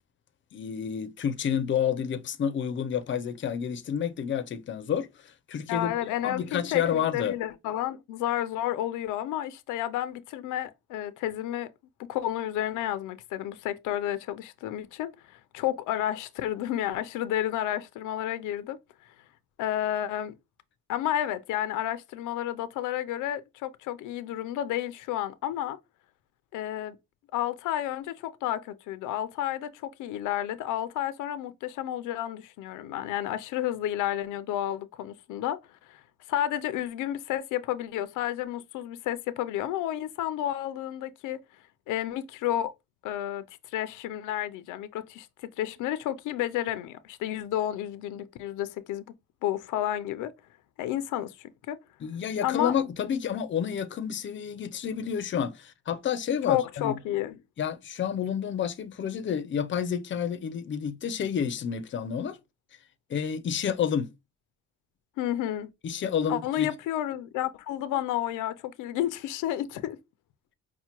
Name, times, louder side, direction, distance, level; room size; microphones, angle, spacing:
voice 1, 0.5-5.1 5.5-5.9 6.2-7.3 52.0-57.0 57.6-62.4 63.1-64.1 65.8-66.7, left 8 dB, 40° left, 0.5 m, -29 dB
voice 2, 5.7-11.7 12.1-18.8 19.0-19.1 19.6-20.3 20.9-25.8 26.5-27.0 27.3-36.0 36.3-41.4 41.9-42.7 43.0-45.3 45.6-49.0 49.4-50.3 50.8-51.8 52.4-52.7 56.4-57.4 65.2-65.7 66.3-70.0, left 12 dB, 90° left, 0.5 m, -31 dB
5.5 x 2.2 x 2.9 m
cardioid pair, 90°, 30 cm